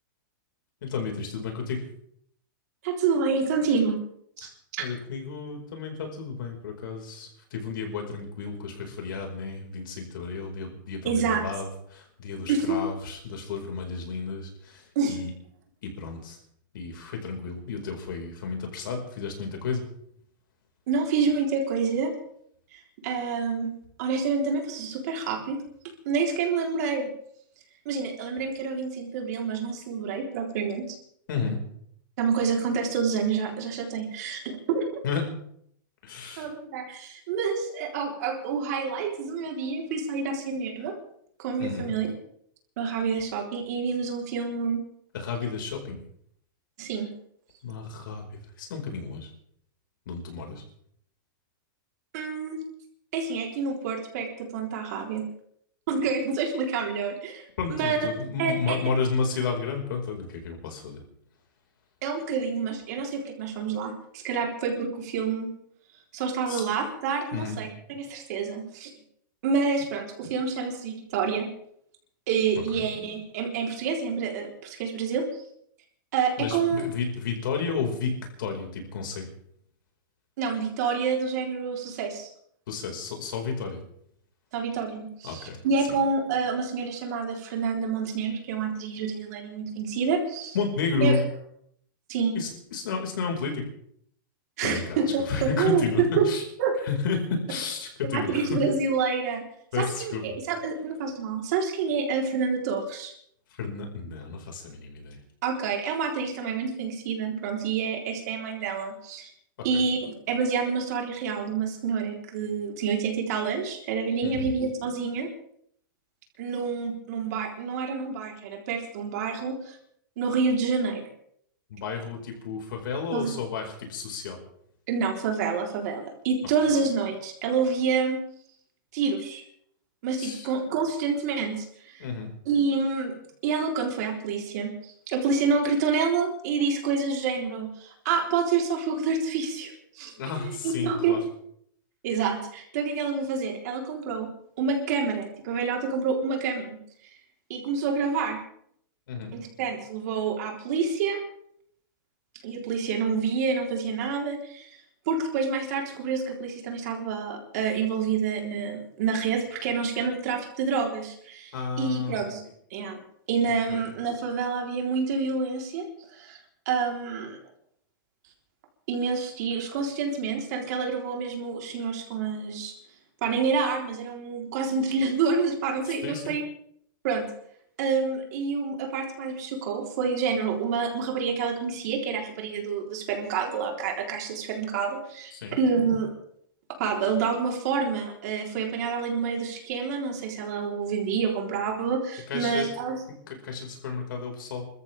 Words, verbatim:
Então, Beatriz, tudo bem contigo? Está tudo bem contigo? Olha, comigo também está tudo bem, por acaso. Tive um dia bué tranquilo, que hoje foi feriado, né? vinte e cinco de Abril, dia, dia do homem Exato. armado, dia dos cravos, das flores vermelhas lindas e, e pronto. E foi tranquilo. E o teu foi, foi muito apressado? Fizeste muita coisa? Não fiz muita coisa. Ahm, honestamente, também passou super rápido. Nem sequer me lembrei. Imagina, eu lembrei-me que era o vinte e cinco de Abril, mas não celebrei propriamente. Uhum. É uma coisa que acontece todos os anos, já, já chatei. Mas uh, uh, o highlight do meu dia foi sair ao cinema com a minha Uhum. família, no Rábida Shopping, e vimos um filme. A Rábida Shopping? Sim. Ah, Rábida. Isso não é um bocadinho longe. De onde tu moras? Hum, é assim, é aqui no Porto, perto da Ponta Rábida. Ok, não sei explicar melhor. Pronto, mas, tu, tu é, é, moras numa cidade grande, pronto, o que é que eu posso fazer? É um bocadinho, mas eu não sei porque é que nós fomos lá. Se calhar foi porque o filme só estava lá, tarde, não hum. sei, não tenho a certeza. Mas pronto, o filme chama-se Vitória. E, okay. e é, é, é em português, é em português Brasil. Uh, mas é como... Vitória ou Victória, tipo conceito? Não, Vitória do género sucesso. Sucesso, só, só Vitória? Só Vitória. Okay, e é sim. com uh, uma senhora chamada Fernanda Montenegro, que é uma atriz brasileira muito conhecida. Montenegro? Eu... Sim. Isso, isso, não, isso não é um político? Continua. Atriz brasileira. Sabes quem é? Sabe, não faz mal. Sabes quem é a Fernanda Torres? Fernanda... Não, não faço a mínima ideia. Ok, é uma atriz também muito conhecida, pronto, e é, esta é a mãe dela. Okay. E é baseada numa história real de uma senhora que tinha oitenta e tal anos, era velhinha, vivia sozinha num, num bairro, não era num bairro, era perto de um bairro no Rio de Janeiro. Um bairro tipo favela uhum. ou só bairro tipo social? Não, favela, favela. E okay. todas as noites ela ouvia tiros, mas tipo consistentemente. Uhum. E, e ela, quando foi à polícia, a polícia não acreditou nela e disse coisas do género: ah, pode ser só fogo de artifício. Ah, sim, então, claro. Exato. Então o que é que ela foi fazer? Ela comprou uma câmara, tipo a velhota comprou uma câmara e começou a gravar. Uhum. Entretanto, levou à polícia e a polícia não via, não fazia nada, porque depois mais tarde descobriu-se que a polícia também estava uh, envolvida na, na rede, porque era um esquema de tráfico de drogas. Ah. E pronto, yeah. E na, na favela havia muita violência, um, imensos tiros, consistentemente, tanto que ela gravou mesmo os senhores com as... Pá, nem era armas, eram quase metralhadoras, pá, não sei, não sei. Pronto. Um, e o, a parte que mais me chocou foi, de género, uma, uma rapariga que ela conhecia, que era a rapariga do, do supermercado, lá, a caixa do supermercado, que, pá, de alguma forma uh, foi apanhada ali no meio do esquema, não sei se ela o vendia ou comprava, a caixa, mas... A caixa do supermercado é o pessoal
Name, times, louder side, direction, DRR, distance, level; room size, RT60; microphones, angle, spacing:
voice 1, 0.8-1.8 4.8-15.3 15.8-16.4 16.7-19.8 31.3-31.6 35.0-35.2 36.0-36.5 41.6-41.9 45.1-46.0 47.6-48.2 48.6-49.3 50.1-50.6 57.6-61.0 66.5-66.6 67.3-67.6 72.7-72.9 76.4-79.3 82.7-83.8 85.2-85.6 90.5-91.2 92.3-93.7 94.6-95.0 95.2-96.4 96.8-98.6 99.7-100.3 103.5-105.2 109.7-109.8 114.2-114.5 121.7-124.4 130.2-130.5 132.0-132.3 140.2-141.2 149.1-149.3 161.5-162.2 163.7-163.8 175.8-176.3 185.3-185.6 192.3-192.7 193.3-194.7, left 5 dB, 75° left, 2 dB, 5.0 m, -32 dB
voice 2, 2.8-4.0 4.4-4.5 4.8-4.9 11.0-11.4 12.5-12.8 15.0-15.2 20.9-22.1 22.7-25.6 26.1-27.1 27.9-31.0 32.2-35.0 36.4-40.9 41.4-42.1 42.8-44.8 46.8-47.1 52.1-52.6 53.1-55.3 55.9-57.4 57.7-58.0 58.4-58.8 62.0-65.5 66.1-68.9 69.4-71.5 72.3-75.2 76.1-76.8 80.4-82.3 84.5-90.6 91.0-91.2 92.1-92.4 94.6-95.8 96.2-96.3 96.6-96.7 98.1-99.4 99.8-103.1 105.4-109.3 109.6-115.3 116.4-119.8 120.2-121.0 123.1-123.3 124.9-128.2 128.9-129.4 130.0-132.0 132.5-133.1 133.4-140.1 140.4-141.2 142.0-144.3 144.6-146.8 147.5-148.4 149.3-151.2 152.4-154.7 155.1-162.4 162.7-163.0 163.3-166.4 166.7-167.4 168.9-172.7 173.2-176.4 177.0-177.3 177.8-185.3 185.6-186.1 186.8-193.0, right 5 dB, 50° right, 1 dB, 3.8 m, -28 dB
28.0 x 13.5 x 3.5 m, 0.68 s
supercardioid pair, 170°, 11 cm